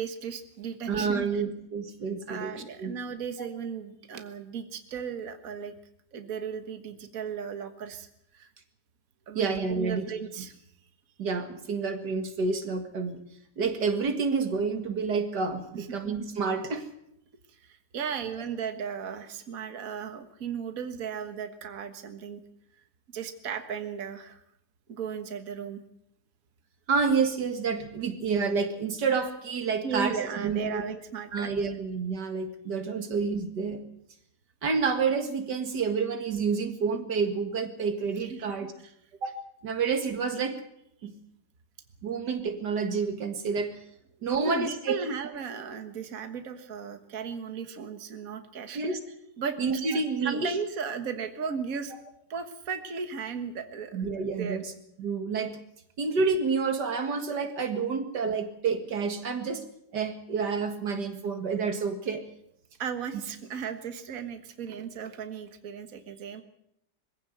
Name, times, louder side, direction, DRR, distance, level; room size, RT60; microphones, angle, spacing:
voice 1, 0.0-1.4 2.3-5.7 6.1-8.1 8.3-8.5 9.3-9.5 9.8-10.6 15.7-15.9 17.5-22.4 23.1-24.4 24.9-25.8 29.8-31.5 38.2-38.6 38.8-38.9 44.4-49.0 49.4-51.9 52.3-54.0 54.3-54.6 62.8-66.4, right 6 dB, 55° right, 7 dB, 1.8 m, -36 dB
voice 2, 0.9-2.5 2.8-2.9 3.4-3.5 9.3-10.1 11.2-13.2 13.6-16.9 26.9-30.8 31.3-33.8 34.6-38.7 39.2-39.3 39.6-40.6 41.0-41.1 42.0-43.8 44.2-45.1 48.7-49.0 49.6-50.5 53.9-54.7 55.0-55.6 56.0-59.6 59.9-62.2, right 5 dB, 85° right, 6 dB, 2.5 m, -29 dB
22.0 x 15.5 x 7.9 m, 0.76 s
omnidirectional pair, 1.8 m